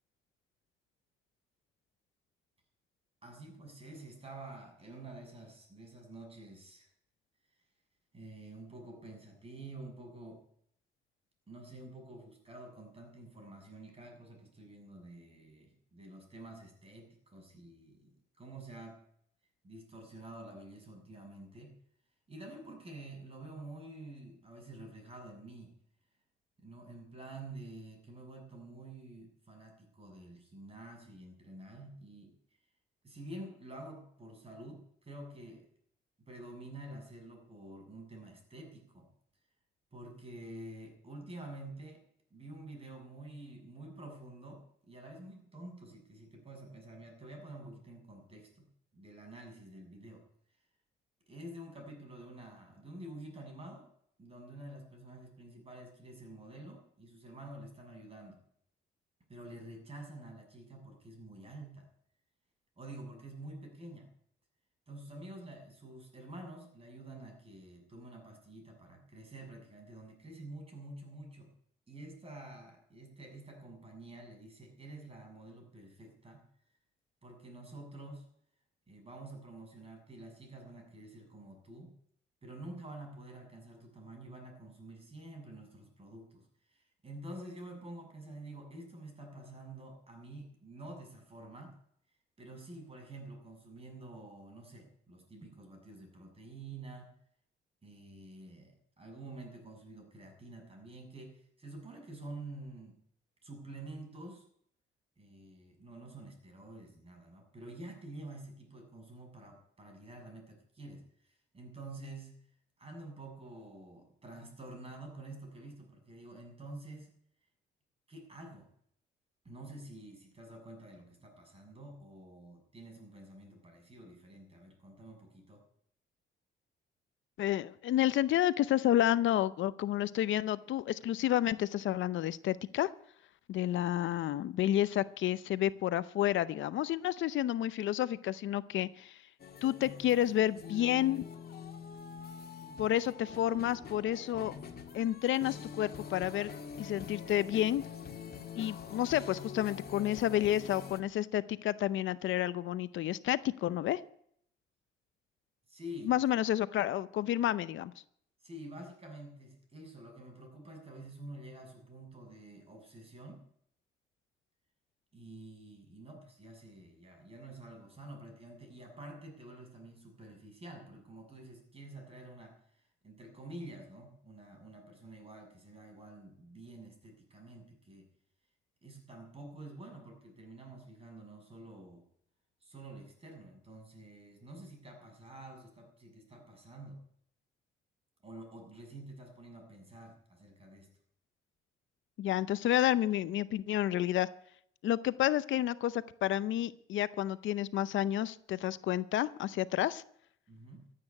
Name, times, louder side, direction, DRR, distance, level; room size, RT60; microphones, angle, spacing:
voice 1, 3.2-6.9 8.1-10.4 11.5-19.0 19.6-21.8 22.3-25.8 26.6-32.3 33.0-35.7 36.2-39.1 39.9-42.0 42.3-48.7 48.9-50.2 51.3-53.9 54.2-58.4 59.3-61.9 62.8-64.1 64.9-71.5 71.9-76.4 77.2-78.3 78.9-81.9 82.4-91.8 92.4-97.1 97.8-103.0 103.4-104.5 105.2-112.3 112.8-117.1 118.1-118.7 119.4-125.6 155.7-156.1 158.4-163.4 165.1-178.1 178.8-182.0 182.6-187.0 188.2-190.9 200.5-200.9, right 2 dB, 30° right, 3 dB, 7.1 m, -49 dB
voice 2, 127.4-132.9 133.5-139.2 139.6-141.2 142.8-144.5 144.9-146.5 146.8-147.8 148.6-154.0 156.1-157.9 192.2-194.3 194.8-200.0, left 12 dB, 75° left, 16 dB, 0.7 m, -30 dB
sound 1, 139.4-151.0, left 6 dB, 50° left, 2.1 m, -45 dB
14.5 x 8.7 x 9.8 m, 0.66 s
cardioid pair, 90°, 20 cm